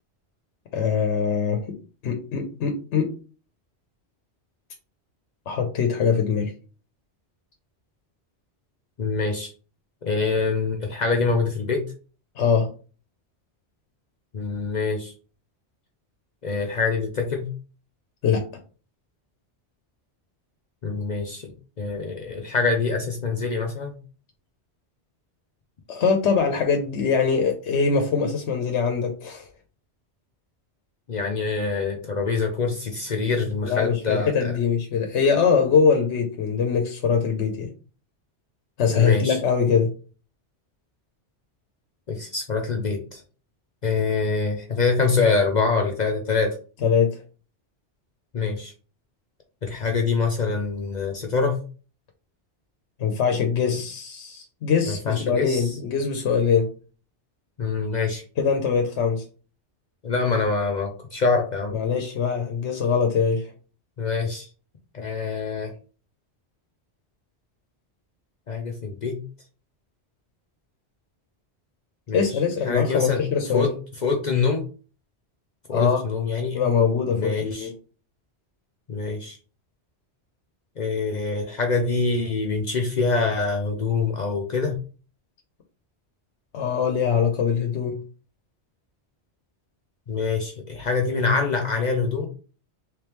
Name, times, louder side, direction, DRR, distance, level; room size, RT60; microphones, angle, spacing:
voice 1, 0.7-1.8 2.0-3.1 5.5-6.5 12.4-12.7 18.2-18.4 25.9-29.5 33.6-37.7 38.8-39.9 46.8-47.2 53.0-56.7 58.4-59.2 61.7-63.5 72.1-73.7 75.7-76.0 76.5-77.7 86.5-88.0, left 6 dB, 80° left, 4 dB, 1.0 m, -22 dB
voice 2, 9.0-9.5 10.0-11.8 14.3-15.1 16.4-17.5 20.8-21.5 21.8-24.0 31.1-34.5 38.9-39.4 42.1-43.2 43.8-46.6 48.3-48.7 49.6-51.6 54.9-55.7 57.6-58.2 60.0-61.8 64.0-64.5 64.9-65.7 68.5-69.2 72.1-72.2 72.7-73.2 73.5-73.7 74.0-74.6 75.7-76.6 77.1-77.7 78.9-79.4 80.8-84.8 90.1-92.3, left 4 dB, 50° left, 3 dB, 0.6 m, -25 dB
3.3 x 3.1 x 3.3 m, 0.37 s
omnidirectional pair, 1.1 m